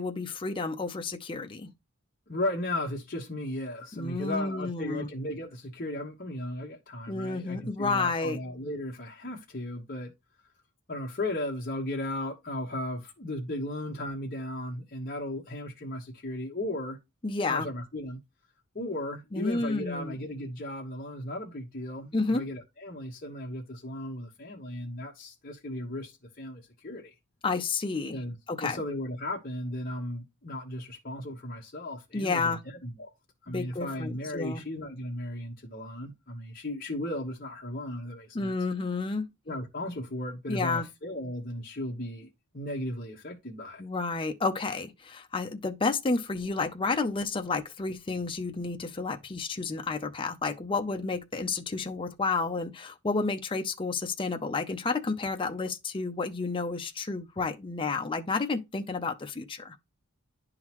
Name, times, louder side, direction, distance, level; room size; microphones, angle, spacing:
voice 1, 0.0-1.7 4.0-5.1 7.1-8.4 17.2-17.7 19.3-20.1 22.1-22.4 27.4-28.2 28.5-28.8 32.1-32.6 33.5-34.6 38.3-39.3 40.5-40.9 43.8-59.8, left 3 dB, 20° left, 0.5 m, -31 dB
voice 2, 2.3-10.1 10.9-17.0 17.5-18.2 18.7-27.1 28.1-28.3 28.6-33.1 33.5-38.5 39.5-42.3 42.5-43.8, left 1 dB, 40° left, 1.1 m, -36 dB
10.5 x 3.8 x 3.0 m
head